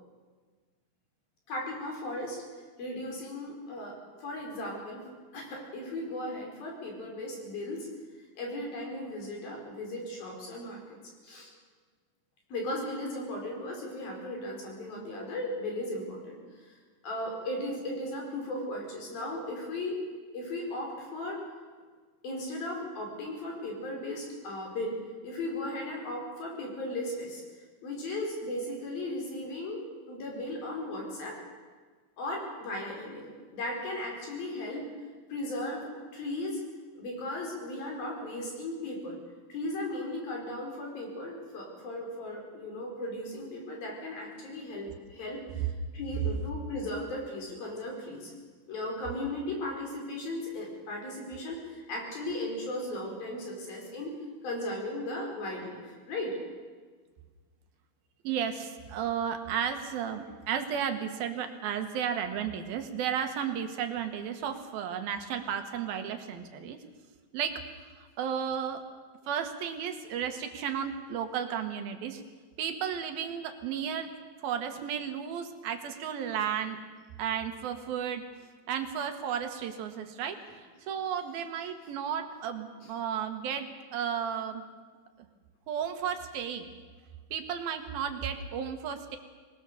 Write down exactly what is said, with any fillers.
cutting a forest, reducing, uh, for example, if we go ahead for paper based bills every time you visit a visit shops or markets, because bill is important to us. If we have to return something or the other, bill is important. Uh, it is it is a proof of purchase. Now if we if we opt for, instead of opting for paper based uh, bill, if we go ahead and opt for paperless base, which is basically receiving the bill on WhatsApp or via email, that can actually help preserve trees, because we are not wasting paper. Trees are mainly cut down for paper, for, for, for you know producing paper. That can actually help help tree, to preserve the trees, to conserve trees. Now community participations eh, participation actually ensures long term success in conserving the wildlife, right? Yes, uh, as uh, as they are disadva- as they are advantages, there are some disadvantages of uh, national parks and wildlife sanctuaries. Like, uh, first thing is restriction on local communities. People living near forest may lose access to land and for food and for forest resources, right? So they might not uh, uh, get uh, home for staying. People might not get home for stay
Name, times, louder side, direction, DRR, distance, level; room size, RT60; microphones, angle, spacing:
voice 1, 1.5-2.4 2.8-5.0 5.3-7.9 8.4-10.8 11.2-11.5 12.5-16.7 17.0-20.0 20.3-21.4 22.2-24.9 25.2-27.4 27.8-29.8 30.1-31.4 32.2-34.9 35.3-36.6 37.0-39.1 39.5-48.3 48.7-54.2 54.4-56.4 80.5-80.6 82.9-83.0, left 1 dB, 65° left, 0 dB, 6.7 m, -36 dB
voice 2, 58.2-66.8 67.3-67.6 68.0-68.8 69.3-72.2 72.6-74.2 74.4-76.8 77.2-78.2 78.7-84.6 85.7-86.7 87.3-89.2, right 8 dB, 75° right, 7 dB, 3.1 m, -33 dB
25.5 x 19.5 x 7.0 m, 1.5 s
omnidirectional pair, 4.4 m